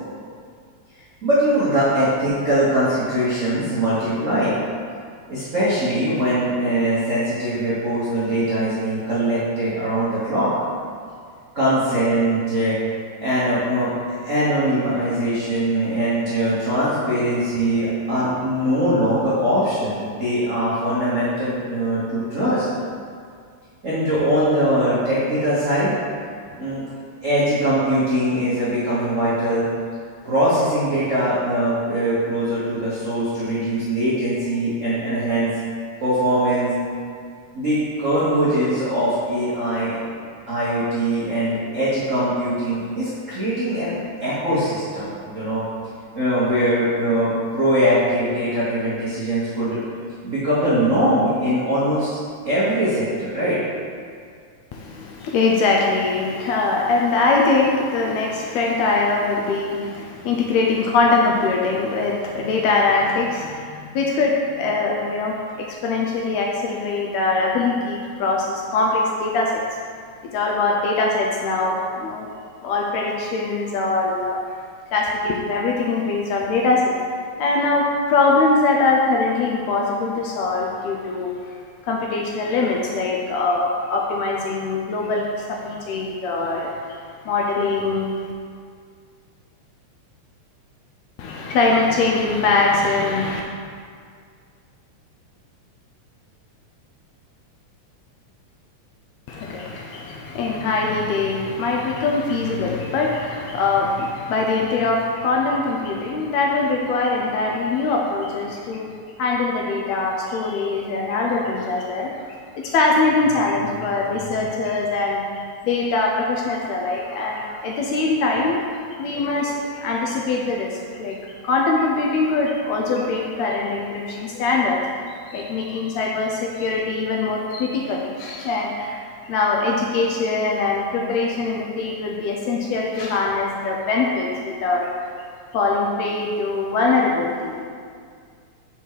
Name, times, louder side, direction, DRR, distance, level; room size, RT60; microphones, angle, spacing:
voice 1, 1.2-4.5 5.3-10.5 11.5-12.8 13.2-13.9 14.2-22.7 23.8-25.9 26.6-26.8 27.2-29.6 30.2-35.5 36.0-36.7 37.5-40.0 40.5-43.9 44.2-45.6 46.1-49.8 50.2-52.1 52.4-53.6, right 1 dB, 75° right, -11 dB, 0.7 m, -21 dB
voice 2, 54.7-69.6 70.3-72.3 72.6-74.4 74.9-76.9 77.4-81.5 81.8-88.1 91.2-93.4 99.3-108.9 109.2-112.1 112.6-121.2 121.4-135.2 135.5-137.6, left 3 dB, 80° left, -1 dB, 1.6 m, -22 dB
5.3 x 4.4 x 4.7 m, 2.1 s
omnidirectional pair, 3.4 m